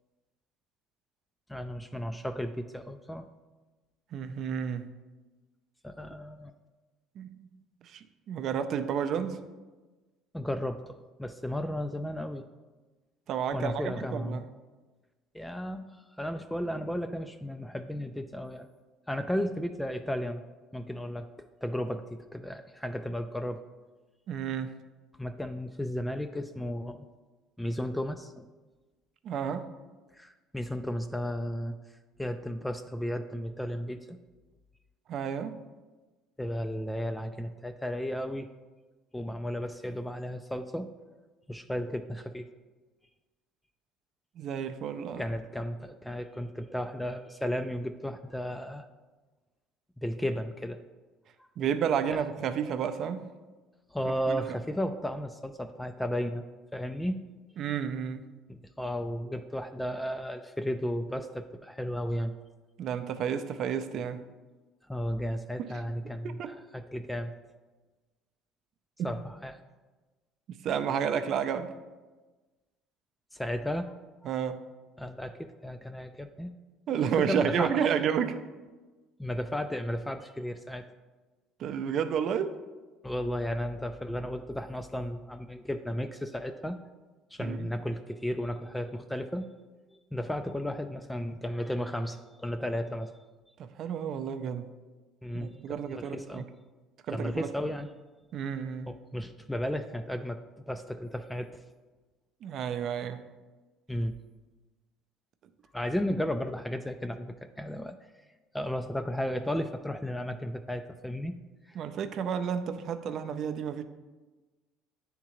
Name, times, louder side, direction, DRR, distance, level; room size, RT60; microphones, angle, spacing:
voice 1, 1.5-3.3 5.8-6.5 10.3-12.4 13.5-14.4 15.3-18.7 19.1-20.4 20.7-21.3 21.6-23.6 25.2-27.0 27.6-28.5 30.1-31.8 32.2-34.2 36.4-38.5 39.1-40.9 41.5-42.5 45.2-48.8 50.0-50.8 52.1-52.2 53.9-56.4 56.7-57.2 58.5-62.4 64.9-67.3 69.0-69.6 73.3-73.9 75.0-76.5 77.3-77.9 79.2-80.9 83.0-86.8 87.3-89.5 89.9-93.1 95.2-96.5 97.1-97.9 98.9-101.6 103.9-104.2 105.7-108.0 108.5-111.4 111.7-111.8, equal, 5° left, 7 dB, 0.3 m, -34 dB
voice 2, 4.1-4.9 7.2-7.3 7.8-9.4 13.3-14.4 24.3-24.8 29.2-29.7 35.1-35.6 44.4-45.2 51.6-53.3 54.3-54.4 57.6-58.3 62.8-64.2 66.4-66.5 69.0-69.1 70.5-71.7 74.2-74.6 76.9-78.4 81.6-82.6 87.4-87.7 93.8-94.7 95.3-96.4 97.1-97.5 98.3-98.9 102.4-103.2 111.8-113.8, right 8 dB, 55° right, 10 dB, 0.4 m, -31 dB
9.3 x 3.6 x 3.0 m, 1.3 s
supercardioid pair, 90°, 0 cm